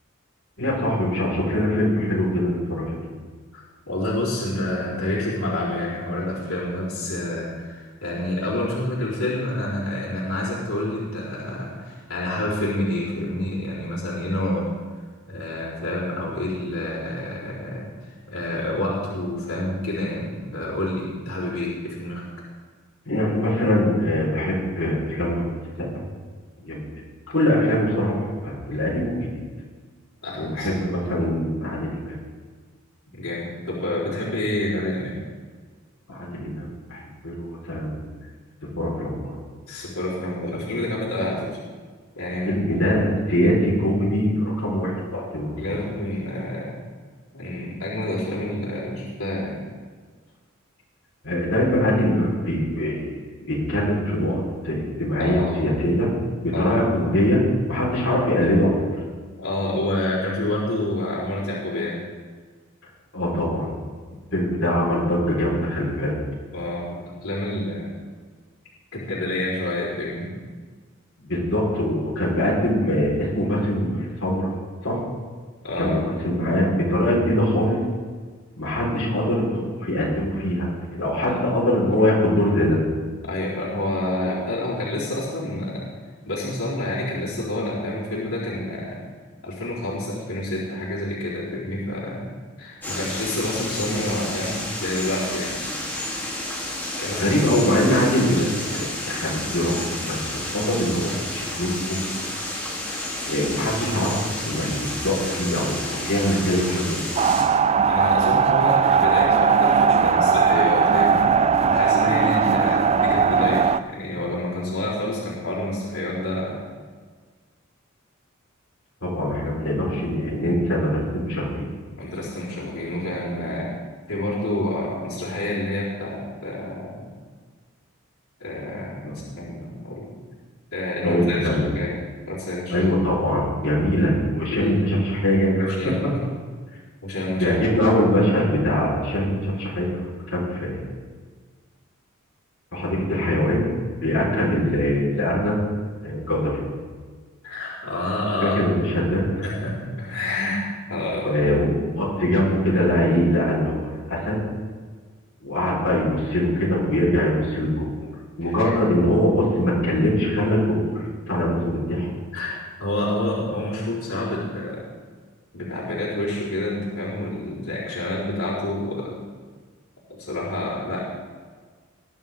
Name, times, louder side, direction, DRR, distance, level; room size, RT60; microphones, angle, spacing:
voice 1, 0.6-3.0 23.1-25.9 26.6-26.9 27.3-29.4 30.4-32.2 36.1-38.0 38.7-39.3 42.4-45.5 51.2-53.1 53.4-56.1 56.4-57.4 57.7-58.8 63.1-63.7 64.3-66.2 71.2-74.5 74.8-75.0 75.8-77.8 78.6-82.8 97.1-102.2 103.2-104.2 104.4-107.2 119.0-121.7 129.0-129.1 131.0-131.7 132.7-135.9 137.4-140.0 140.3-140.9 142.7-143.7 144.0-145.6 146.0-146.6 148.4-149.4 151.2-154.4 155.4-158.1 158.4-162.1, left 1 dB, 60° left, -6 dB, 4.6 m, -23 dB
voice 2, 3.5-14.7 15.3-22.3 27.3-27.4 30.2-30.7 33.1-35.2 39.7-41.6 42.1-42.6 45.6-46.7 47.3-49.6 55.2-55.7 56.5-56.8 59.4-62.0 66.5-67.9 68.9-70.3 75.6-76.0 81.2-81.4 83.3-85.9 86.2-89.0 89.4-92.3 92.6-95.5 97.0-97.3 107.8-111.3 111.6-116.7 121.9-123.7 124.1-127.1 128.4-130.1 130.7-132.0 132.2-132.9 134.5-134.8 135.6-136.2 137.0-137.8 147.4-148.6 149.4-151.7 158.4-158.7 162.3-164.8 165.5-169.3 170.2-171.0, left 1 dB, 85° left, -8 dB, 4.2 m, -28 dB
sound 1, 92.8-107.4, left 1 dB, 10° left, 3.2 m, -31 dB
sound 2, 107.2-113.8, right 6 dB, 30° right, 0.4 m, -18 dB
21.0 x 10.5 x 3.7 m, 1.5 s
head